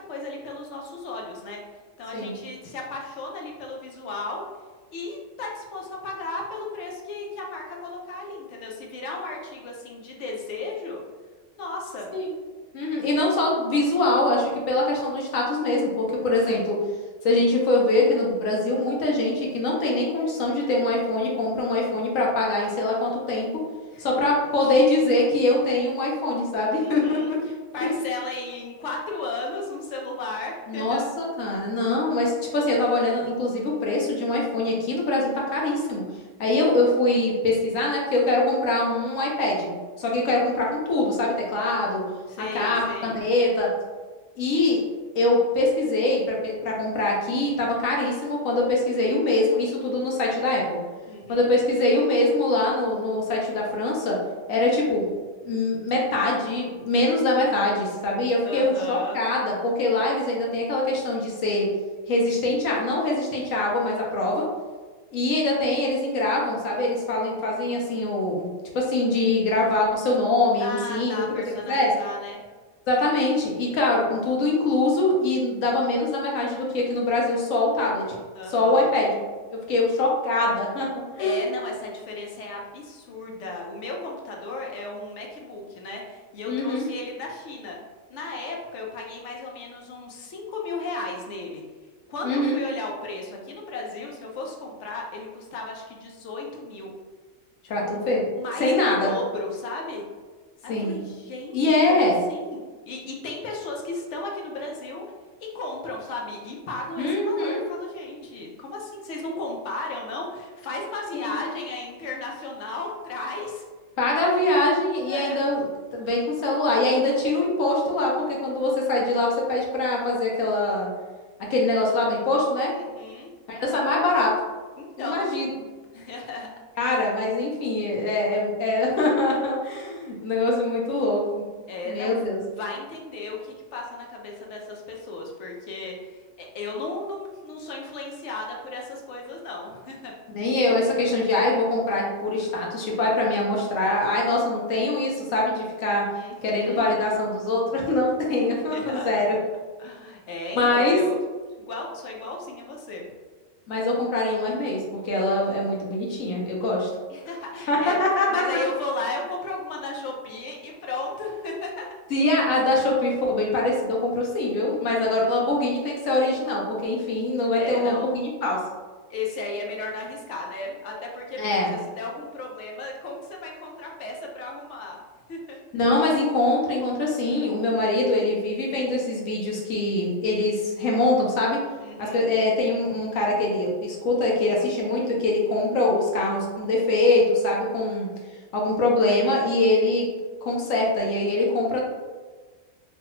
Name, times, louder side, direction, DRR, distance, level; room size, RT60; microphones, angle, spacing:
voice 1, 0.0-1.6 2.0-4.4 4.9-11.0 11.6-12.1 16.5-16.7 23.9-24.3 24.6-24.7 26.8-31.0 40.4-40.5 42.3-43.2 51.1-51.5 58.4-59.2 70.6-72.4 78.3-79.0 81.2-87.8 88.1-91.6 92.1-96.9 97.8-98.0 98.4-100.0 100.6-102.6 102.9-105.0 105.5-113.6 114.5-114.6 115.1-115.4 122.8-123.3 124.8-125.3 125.9-126.5 131.7-132.1 132.6-140.1 146.1-146.9 148.7-149.2 149.8-151.2 151.6-153.0 157.1-158.0 158.3-161.9 164.8-165.4 167.6-168.1 169.1-175.0 175.3-175.6 181.8-182.3, left 3 dB, 70° left, 0 dB, 0.9 m, -35 dB
voice 2, 12.7-16.8 17.2-23.5 24.0-27.4 27.8-27.9 30.7-36.0 36.4-42.0 42.4-43.7 44.4-44.8 45.1-50.8 51.3-54.2 54.5-55.1 55.4-61.7 62.1-64.5 65.1-71.2 71.7-71.9 72.9-78.2 78.5-79.2 79.5-80.9 81.2-81.4 86.5-86.9 92.2-92.6 97.7-98.2 98.6-99.1 100.7-101.0 101.5-102.2 107.0-107.6 111.1-111.3 114.0-120.9 121.5-122.7 123.5-124.3 125.0-125.5 126.8-131.5 131.8-132.4 140.3-146.1 146.4-149.4 150.6-151.0 153.7-156.9 157.7-158.6 162.1-168.6 171.4-171.7 175.7-181.6 182.0-188.1 188.5-190.1 190.4-191.8, left 2 dB, 90° left, -2 dB, 1.1 m, -23 dB
3.1 x 2.3 x 2.9 m, 1.4 s
omnidirectional pair, 1.3 m